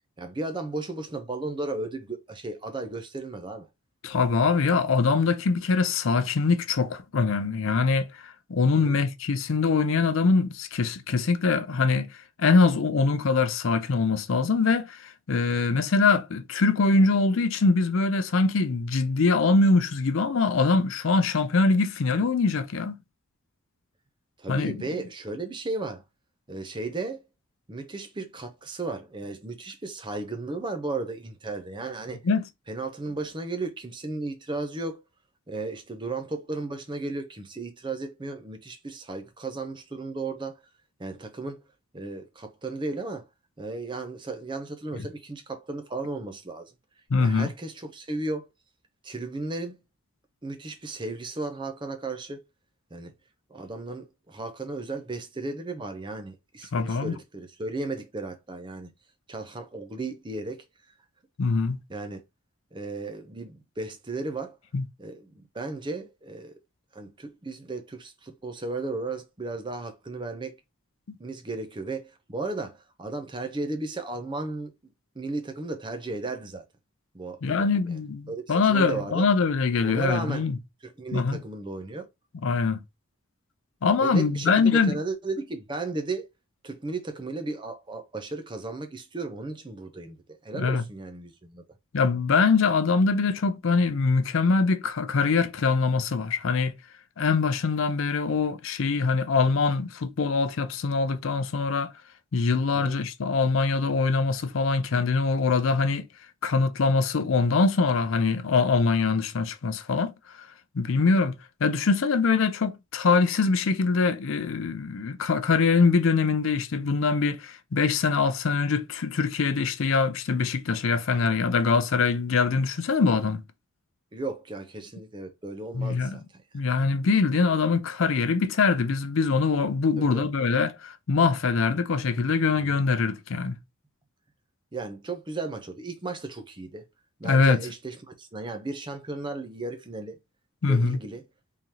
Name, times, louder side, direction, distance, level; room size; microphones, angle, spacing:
voice 1, 0.2-3.7 8.7-9.0 24.4-26.0 26.5-27.2 27.7-32.2 32.7-35.0 35.5-40.6 41.0-41.6 41.9-43.3 43.6-46.7 47.2-48.5 49.0-49.8 50.4-52.4 52.9-53.1 53.5-58.9 59.3-60.6 61.9-62.2 62.7-64.6 65.0-66.5 66.9-70.5 71.2-76.6 77.1-78.0 78.3-79.3 79.8-80.5 80.8-82.1 84.0-86.3 86.6-91.6 102.7-103.0 124.1-126.2 130.0-130.3 132.6-132.8 134.7-136.9 137.2-140.2 140.6-141.2, right 3 dB, 20° right, 0.5 m, -35 dB
voice 2, 4.0-12.1 12.4-23.0 24.5-24.8 32.2-32.4 47.1-47.5 56.7-57.1 61.4-61.8 64.7-64.8 71.1-71.2 77.4-80.6 81.1-81.4 82.4-82.8 83.8-84.9 90.5-90.8 91.9-96.7 97.2-101.9 102.3-106.1 106.4-110.1 110.7-111.3 111.6-123.4 125.7-126.2 126.5-133.6 137.2-137.6 140.6-141.0, left 4 dB, 70° left, 0.5 m, -23 dB
3.7 x 3.1 x 2.8 m
head